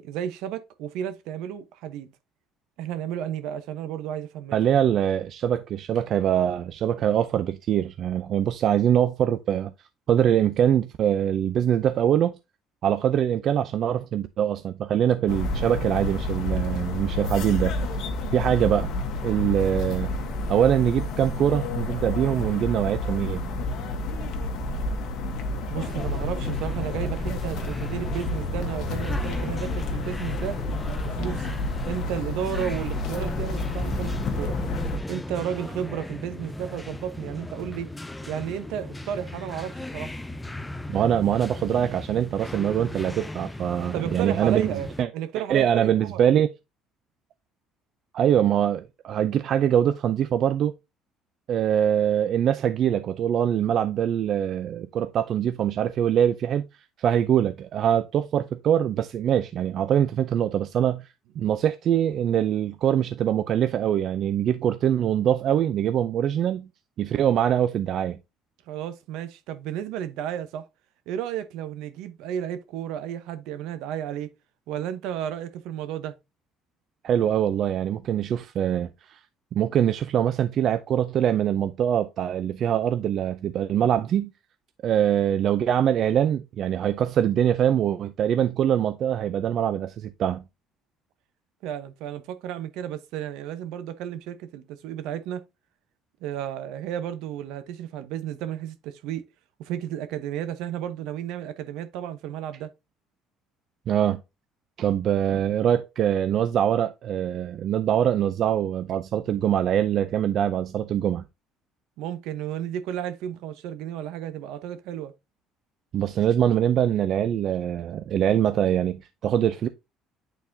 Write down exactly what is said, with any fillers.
زي الشبك، وفي ناس بتعمله حديد. احنا هنعمله انهي بقى؟ عشان انا برضو عايز افهم منك. خليها ال- الشبك الشبك هيبقى الشبك هيوفر بكتير. يعني بص، عايزين نوفر في قدر الامكان في البيزنس ده في اوله، على قدر الامكان عشان نعرف نبداه اصلا. فخلينا في الشبك العادي، مش ال- مش الحديد ده. في حاجه بقى ال- اولا نجيب كام كوره نبدا بيهم ونجيب نوعيتهم ايه. بص انا ما اعرفش بصراحه، انا جايبك انت مدير البيزنس ده، انا وكان مدير في البيزنس ده. بص، انت الاداره والاختيارات دي مش بتحصل. انت راجل خبره في البيزنس ده، فظبطني يعني. انت قول لي يعني انت اقترح، انا ما اعرفش بصراحه. ما انا ما انا باخد رايك عشان انت راس المال وانت اللي هتدفع. ف طب اقترح يعني انا عليا بالنسبه يعني، اللي اقترح عليا لي انا الطريق هو. بالنسبه لي ايوه، ما هتجيب حاجه جودتها نظيفه برضو. آه، الناس هتجيلك وتقول اه الملعب ده ال- الكرة بتاعته نظيفة ومش عارف ايه واللعب فيه حلو، فهيجولك هتوفر في الكور. بس ماشي يعني، اعتقد انت فهمت النقطة. بس انا نصيحتي ان الكور مش هتبقى مكلفة قوي. يعني نجيب كورتين ونضاف قوي، نجيبهم اوريجينال يفرقوا معانا قوي في الدعاية. خلاص ماشي. طب بالنسبه للدعايه، صح؟ ايه رايك لو نجيب اي لعيب كوره، اي حد يعمل لنا دعايه عليه؟ ولا انت رايك إيه في الموضوع ده؟ حلو قوي والله. يعني ممكن نشوف آه، ممكن نشوف لو مثلا في لاعب كرة طلع من المنطقة بتاع اللي فيها أرض اللي هتبقى الملعب دي. آه، لو جه عمل إعلان يعني هيكسر الدنيا، فاهم؟ وتقريبا كل المنطقة هيبقى ده الملعب الأساسي بتاعها. فعلا فعلا بفكر اعمل كده، بس يعني لازم برضو اكلم شركه التسويق بتاعتنا. آه، هي برضو اللي هتشرف على البيزنس ده من حيث التسويق وفكره الاكاديميات، عشان احنا برضو ناويين نعمل اكاديميات طبعا في الملعب ده. اه. طب آه، ايه رايك آه، نوزع ورق آه، نطبع ورق نوزعه بعد صلاه الجمعه، العيال اللي تعمل داعي بعد صلاه الجمعه. ممكن وندي كل واحد فيهم خمستاشر جنيه ولا حاجه، هتبقى اعتقد حلوه. بس نضمن منين بقى ان العيال آه، العيال متى يعني تاخد الفلوس؟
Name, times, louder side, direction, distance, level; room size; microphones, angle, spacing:
voice 1, 0.0-2.1 2.8-4.7 25.7-30.6 31.0-31.5 31.9-34.5 35.1-37.9 38.3-40.1 43.9-44.9 45.1-46.2 61.4-61.5 68.7-70.6 71.1-74.3 74.7-76.2 91.6-95.4 96.2-99.2 99.6-102.7 112.0-115.1, right 10 dB, 80° right, 0.8 m, -33 dB
voice 2, 4.5-9.7 10.1-12.4 12.8-17.8 18.3-18.9 19.2-20.2 20.5-23.4 40.9-44.7 45.0-45.1 45.5-46.5 48.1-50.7 51.5-56.6 57.0-61.1 61.4-66.7 67.0-68.2 77.0-79.2 79.5-84.3 84.8-90.5 103.9-104.2 104.8-111.2 115.9-119.7, right 10 dB, 55° right, 0.4 m, -23 dB
sound 1, 15.3-35.0, left 2 dB, 65° left, 1.2 m, -30 dB
sound 2, 25.8-45.0, left 2 dB, 10° left, 0.6 m, -37 dB
8.9 x 4.1 x 2.7 m
supercardioid pair, 95°, 0 cm